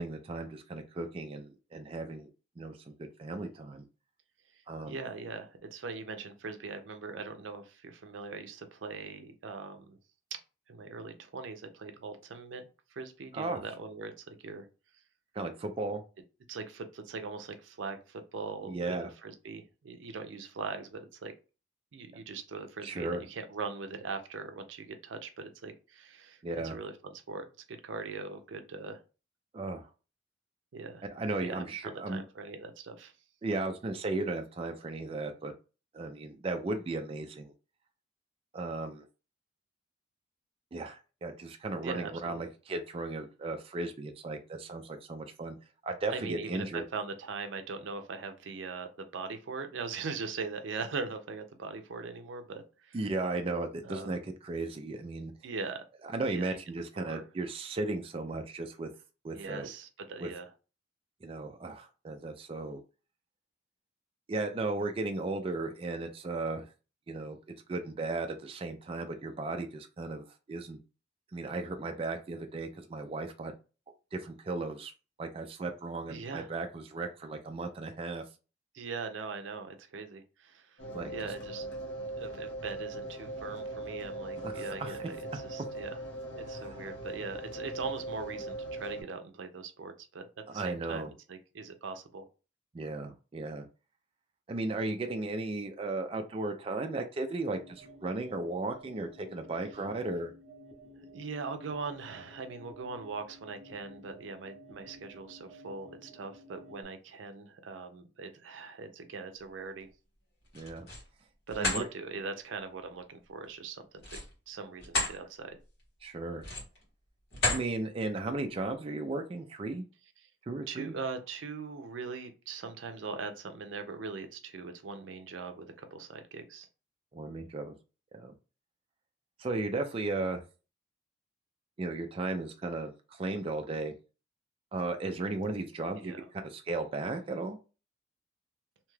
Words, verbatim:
the time just kinda cooking and and having, you know, some good family time. Um Yeah, yeah. It's funny you mentioned frisbee. I remember, I don't know if you're familiar. I used to play um, in my early twenties. I played ultimate frisbee. Do you know Oh, that one where it's like you're kinda like football? it, it's like foot. It's like almost like flag football with a Yeah, frisbee. Y- You don't use flags, but it's like you you just throw the frisbee and then you sure. can't run with it after once you get touched. But it's like it's a Yeah. really fun sport. It's good cardio. Good. Uh, Oh, yeah. I I know But you yeah, I I'm haven't sure found the time I'm for any of that stuff. yeah, I was gonna say you don't have time for any of that, but, I mean, that would be amazing. Um, yeah, yeah, just kinda Yeah, running around like absolutely. a kid throwing a a Frisbee, it's like, that sounds like so much fun. I'd I definitely mean, get even if I injured. found the time, I don't know if I have the, uh, the body for it. I was gonna just say that, yeah, I don't know if I got the body for it anymore, but, Yeah, I know, it doesn't that um, get crazy? I mean, yeah, I know you yeah, mentioned it's just kinda more. you're sitting so much just with with, uh Yes, but, uh, with, yeah, you know, ugh, that that's so yeah, no, we're getting older and it's, uh, you know, it's good and bad at the same time, but your body just kind of isn't I mean, I hurt my back the other day because my wife bought different pillows, like, I slept wrong and my yeah, back was wrecked for, like, a month and a half. yeah, no, I know, it's crazy. Like, Yeah, it just just if if bed isn't too firm for me, I'm like, yeah, I get I it's just, know. yeah, it's so weird, but yeah, it's it's almost more reason to try to get out and play those sports, but at the I same time, know. it's like, is it possible? Yeah, yeah. I mean, are you getting any, uh, outdoor time activity, like just running or walking or taking a bike ride or Yeah, I'll go on I mean, we'll go on walks when I can, but yeah, my my schedule's so full, it's tough, but when I can, um, it it's again, it's a rarity, yeah. but I'd And love we're to. Eh, that's kind of what I'm looking for is just something to some reason to get outside. sure. I mean, and how many jobs are you working? three? two or Two three? uh two really sometimes I'll add something in there, but really it's two. It's one main job with a couple side gigs. one main jobs, yeah. So you're definitely, uh, you know, your time is kinda claimed all day. Uh, is there any one of these jobs you Yeah. could kinda scale back at all?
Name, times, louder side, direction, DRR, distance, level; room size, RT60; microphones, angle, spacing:
voice 1, 0.0-2.3 2.6-3.8 4.7-5.0 13.3-13.6 15.3-16.0 18.7-19.1 22.8-23.2 26.4-26.8 29.5-29.9 31.1-32.2 33.4-35.5 35.9-37.5 38.5-39.0 40.7-45.6 45.8-46.8 52.9-55.3 56.0-58.9 59.2-59.7 60.2-60.3 61.2-62.8 64.3-66.7 67.1-70.8 71.3-73.5 74.1-74.9 75.2-78.2 80.9-81.3 84.4-85.1 85.6-85.7 86.5-87.0 90.5-91.1 92.7-93.7 94.5-100.3 110.5-110.9 111.6-111.9 116.0-116.4 117.5-119.9 120.4-120.9 127.1-127.8 128.1-128.3 129.4-130.4 131.8-133.9 134.7-137.6, right 2 dB, 30° right, 5 dB, 0.3 m, -35 dB
voice 2, 4.9-10.0 10.3-10.4 10.7-12.7 13.0-14.7 16.5-19.0 19.2-21.3 21.9-26.4 26.6-29.0 30.7-31.0 31.4-33.1 41.8-42.4 46.1-53.0 53.8-54.1 55.4-55.8 56.3-56.6 57.0-57.2 59.3-60.5 76.1-76.5 78.7-80.8 81.1-81.7 82.2-85.2 85.5-86.0 86.3-92.2 101.1-109.9 111.5-113.8 114.1-114.2 114.5-115.6 120.7-126.7 136.0-136.3, right 4 dB, 90° right, 8 dB, 0.5 m, -41 dB
sound 1, 80.8-89.0, right 1 dB, 80° left, 1.0 m, -40 dB
sound 2, 97.4-106.8, right 1 dB, 5° right, 0.7 m, -53 dB
sound 3, 110.4-111.1 111.5-111.8 114.0-115.2 115.6-115.8 116.4-116.8 117.3-117.7, left 2 dB, 60° left, 1.3 m, -32 dB
2.8 x 2.3 x 3.1 m, 0.32 s
head